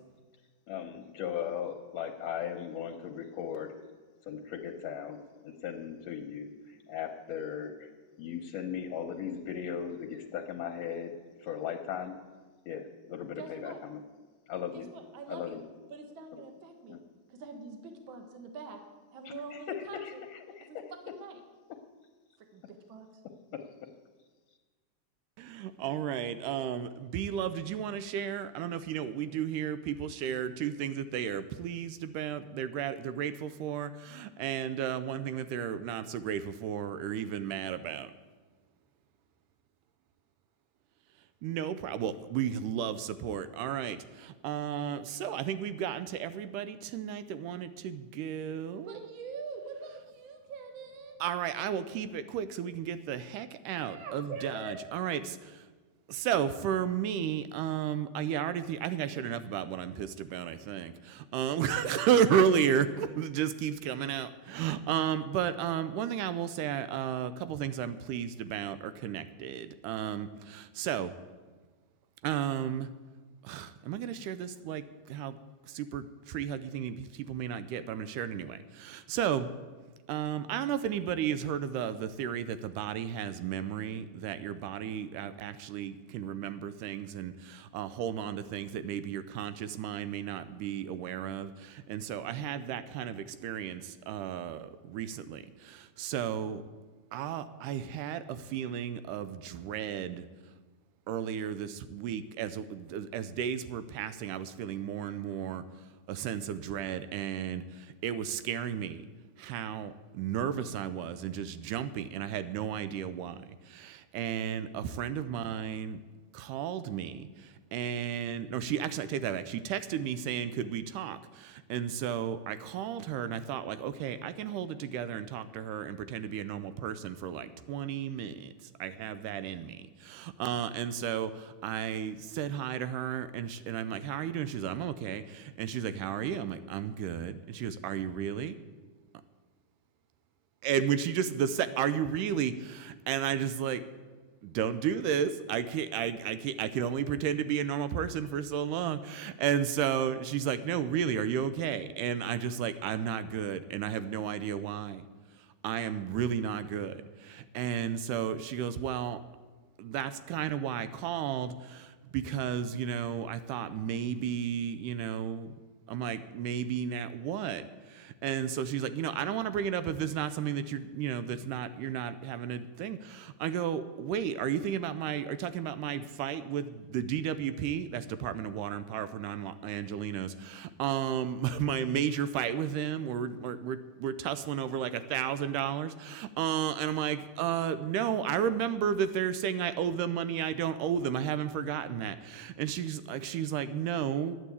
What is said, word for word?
Um, Joel, like I am going to record some cricket sounds and send them to you after you send me all of these videos that get stuck in my head for a lifetime. Yeah, a little bit Guess of payback what? coming. I love Guess you. What? I love, I love you, you, but it's not going to affect me because I have these bitch bugs in the back having their own little concert every fucking night. Freaking bitch bugs. All right. Um, B-Love, did you want to share? I don't know if you know what we do here. People share two things that they are pleased about, they're gra- they're grateful for, and uh, one thing that they're not so grateful for or even mad about. No problem. Well, we love support. All right. Uh, so I think we've gotten to everybody tonight that wanted to go. But you, what about you, Kevin? All right. I will keep it quick so we can get the heck out of Dodge. All right. So for me, um, uh, yeah, I already think I think I shared enough about what I'm pissed about. I think um, earlier, it just keeps coming out. Um, but um, one thing I will say, uh, a couple things I'm pleased about are connected. Um, so, um, am I going to share this like how super tree huggy thing people may not get, but I'm going to share it anyway. So. Um, I don't know if anybody has heard of the, the theory that the body has memory, that your body actually can remember things and uh, hold on to things that maybe your conscious mind may not be aware of. And so I had that kind of experience uh, recently. So uh, I had a feeling of dread earlier this week. As, as days were passing, I was feeling more and more a sense of dread, and it was scaring me how nervous I was and just jumping, and I had no idea why. And a friend of mine called me, and no, she actually, I take that back. She texted me saying, could we talk? And so I called her, and I thought, like, okay, I can hold it together and talk to her and pretend to be a normal person for like twenty minutes. I have that in me. Uh, and so I said hi to her, and, sh- and I'm like, how are you doing? She's like, I'm okay. And she's like, how are you? I'm like, I'm good. And she goes, are you really? And when she just, the set, are you really? And I just like, don't do this. I can't, I, I can't, I can only pretend to be a normal person for so long. And so she's like, no, really, are you okay? And I just like, I'm not good. And I have no idea why. I am really not good. And so she goes, well, that's kind of why I called, because, you know, I thought maybe, you know, I'm like, maybe not what? And so she's like, you know, I don't want to bring it up if it's not something that you're, you know, that's not, you're not having a thing. I go, wait, are you thinking about my, are you talking about my fight with the D W P? That's Department of Water and Power for Non-Angelinos. Um, my major fight with them, we're, we're, we're, we're tussling over like a thousand dollars. Uh, and I'm like, uh, no, I remember that they're saying I owe them money. I don't owe them. I haven't forgotten that. And she's like, she's like, no,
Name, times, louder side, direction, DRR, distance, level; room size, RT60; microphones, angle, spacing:
voice 1, 0.7-3.7 4.3-7.9 8.2-11.1 11.4-12.1 12.6-14.0 14.5-14.9 15.3-15.6 16.3-16.4 16.9-17.0 19.2-20.7 23.8-23.9, left 8 dB, 70° left, 4 dB, 1.7 m, -38 dB
voice 2, 13.4-13.8 14.7-15.6 15.9-17.0 17.3-18.8 19.1-20.2 20.7-20.8 21.1-21.4 22.5-23.1 48.8-51.2 53.7-54.8 62.8-63.1, right 4 dB, 50° right, 4 dB, 1.7 m, -44 dB
voice 3, 25.4-38.1 41.4-49.0 51.2-55.6 56.1-71.1 72.2-72.9 73.4-75.4 75.7-79.5 80.1-96.6 97.1-100.3 101.1-105.6 106.1-109.0 109.4-116.0 116.3-128.5 128.8-138.6 140.6-143.8 144.4-155.0 155.6-159.2 159.8-165.5 165.9-194.4, right 9 dB, 85° right, 13 dB, 2.1 m, -33 dB
11.5 x 9.2 x 8.2 m, 1.4 s
omnidirectional pair, 3.8 m